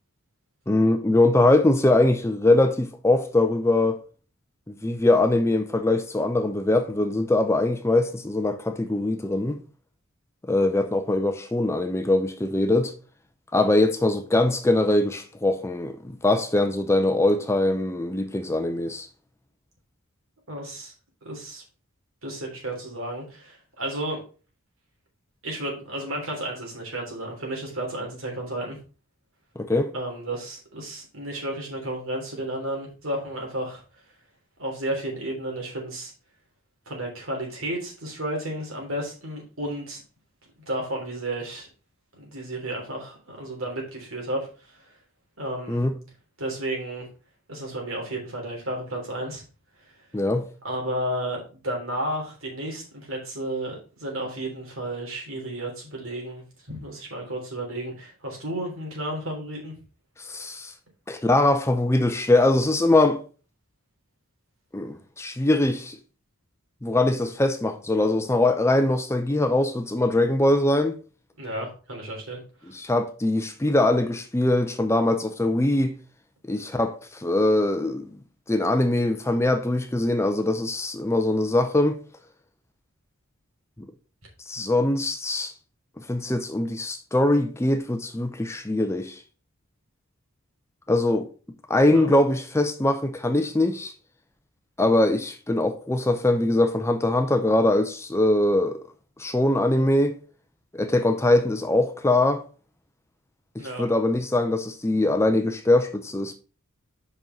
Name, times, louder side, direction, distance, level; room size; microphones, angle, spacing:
voice 1, 0.7-4.0 4.8-9.6 10.5-12.9 13.5-19.1 29.6-29.9 45.7-45.9 50.1-50.4 60.2-60.7 61.1-63.2 64.7-66.0 66.8-71.0 72.7-75.9 76.4-78.2 78.5-82.0 84.5-85.5 86.0-89.2 90.9-91.3 91.7-93.9 94.8-98.8 99.2-100.2 100.7-102.4 103.6-106.3, left 2 dB, 10° left, 0.5 m, -22 dB
voice 2, 20.5-20.9 21.2-21.6 22.2-24.2 25.4-28.8 29.9-34.1 34.6-36.1 36.8-40.0 40.6-41.7 42.1-45.0 45.4-45.8 46.4-47.1 47.5-49.4 49.8-50.1 50.6-59.7 71.4-72.8 91.9-92.1 103.6-103.8, right 1 dB, 65° right, 3.3 m, -32 dB
5.5 x 5.2 x 5.1 m
head